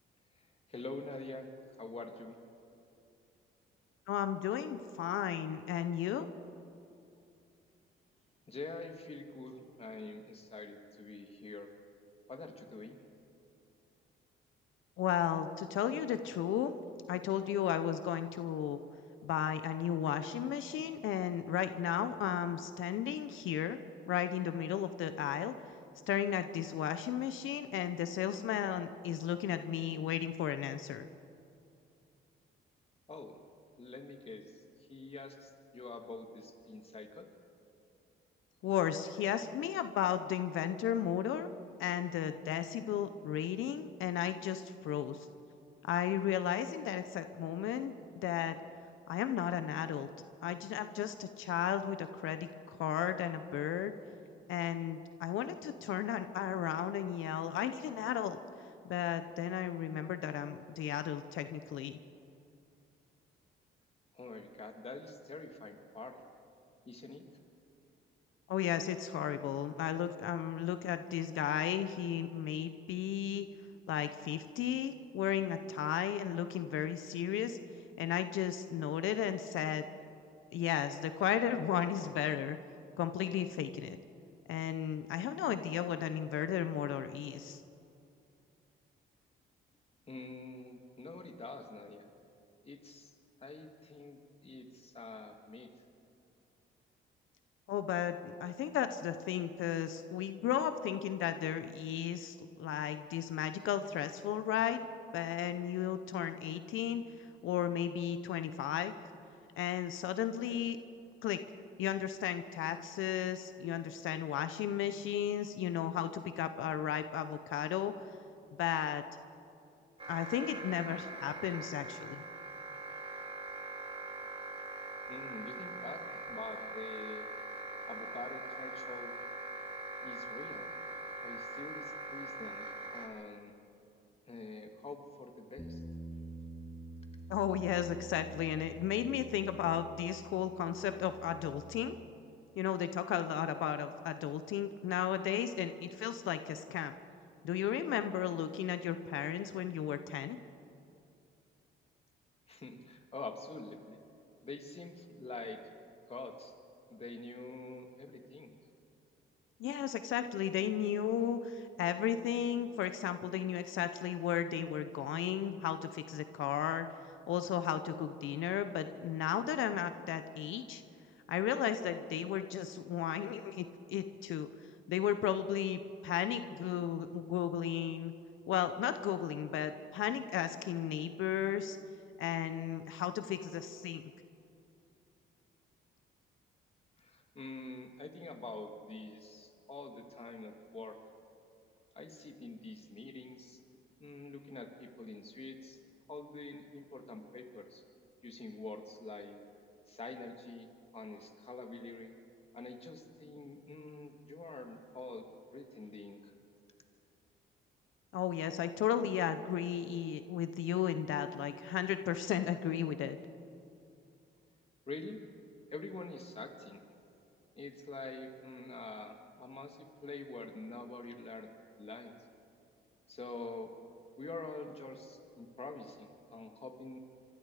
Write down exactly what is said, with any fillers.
Hello Nadia, how are you? Oh, I'm doing fine. And you? Yeah, I feel good. I'm excited to be here. What are you doing? Well, to tell you the truth, I told you I was going to buy a new washing machine, and right now I'm standing here, right in the middle of the aisle, staring at this washing machine, and the salesman is looking at me, waiting for an answer. Oh, let me guess. He asked you about the spin cycle? Worse, he asked me about the inventor motor and the decibel rating, and I just froze. I realized in that exact moment that I am not an adult. I ju- I'm just a child with a credit card and a bird. And I wanted to turn an- around and yell, I need an adult. But then I remembered that I'm the adult technically. Oh my god, that is terrifying part, isn't it? Oh yes, it's horrible. I look um look at this guy. He may be like fifty, wearing a tie and looking very serious. And I just nodded and said, "Yes, the quieter one is better." Completely faking it. And I have no idea what an inverter motor is. Mm, no, it does, Nadia. It's, I think it's a myth. Oh, but I think that's the thing because we grow up thinking that there is like this magical threshold, right? When you turn eighteen or maybe twenty-five, and suddenly, click, you understand taxes, you understand washing machines, you know how to pick up a ripe avocado. But I think it never happens actually. Mm, you think that, but the avocado threshold is real. I still squeeze them and uh, hope for the best. Oh, yes, exactly. And it made me think about this whole concept of adulting. You know, they talk a lot about of adulting nowadays, and it feels like a scam. Do you remember looking at your parents when you were ten? Oh, absolutely. They seemed like gods. They knew everything. Yes, exactly. They knew everything. For example, they knew exactly where they were going, how to fix the car, also how to cook dinner. But now that I'm at that age, I realize that they were just whining it, it too. They were probably panic goo- Googling, well, not Googling, but panic asking neighbors and how to fix the sink. Mm, I think about this all the time at work. I sit in these meetings, mm, looking at people in suites, holding important papers, using words like synergy and scalability, and I just think mm, you are all pretending. Oh, yes, I totally agree i- with you in that, like one hundred percent agree with it. Really? Everyone is acting. It's like mm, uh, a massive play where nobody learned lines. So we are all just improvising and hoping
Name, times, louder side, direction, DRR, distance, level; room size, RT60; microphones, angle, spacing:
voice 1, 0.4-1.5 1.8-2.4 8.5-11.7 12.3-13.0 33.1-33.4 33.8-34.6 34.9-37.3 64.1-66.2 66.9-67.3 90.1-92.1 92.6-93.1 93.4-95.7 125.1-126.0 126.3-127.3 127.9-129.1 130.0-130.7 131.2-132.7 132.9-133.6 134.3-135.8 152.5-154.0 154.4-155.6 156.1-156.5 156.9-158.6 187.0-191.0 191.9-193.6 194.0-195.8 196.1-197.8 198.2-199.4 199.9-200.7 200.9-202.1 202.5-205.3 205.5-206.3 214.9-215.2 215.7-216.8 217.6-221.5 221.8-222.2 223.1-223.7 224.2-227.0, left 3 dB, 30° left, 5 dB, 2.6 m, -46 dB
voice 2, 4.1-6.3 15.0-16.8 17.1-18.8 19.2-23.8 24.1-25.5 26.1-31.1 38.6-41.5 41.8-45.3 45.9-48.6 49.1-50.1 50.4-53.9 54.5-58.4 58.8-62.0 68.5-73.5 73.9-77.6 78.0-79.8 80.5-82.6 83.0-84.0 84.5-87.6 97.7-104.8 105.1-108.9 109.6-110.8 111.2-111.4 111.8-118.0 118.6-119.0 120.1-122.2 137.3-142.0 142.6-146.9 147.4-150.4 159.6-166.9 167.3-170.8 171.3-178.1 178.5-181.8 182.2-184.0 208.1-213.2, left 10 dB, 85° left, 10 dB, 0.9 m, -34 dB
sound 1, 120.0-133.1, right 2 dB, 30° right, 4.0 m, -43 dB
Bass guitar, 135.6-141.8, right 2 dB, 5° left, 2.2 m, -48 dB
26.0 x 24.5 x 5.0 m, 2.7 s
cardioid pair, 90°, 20 cm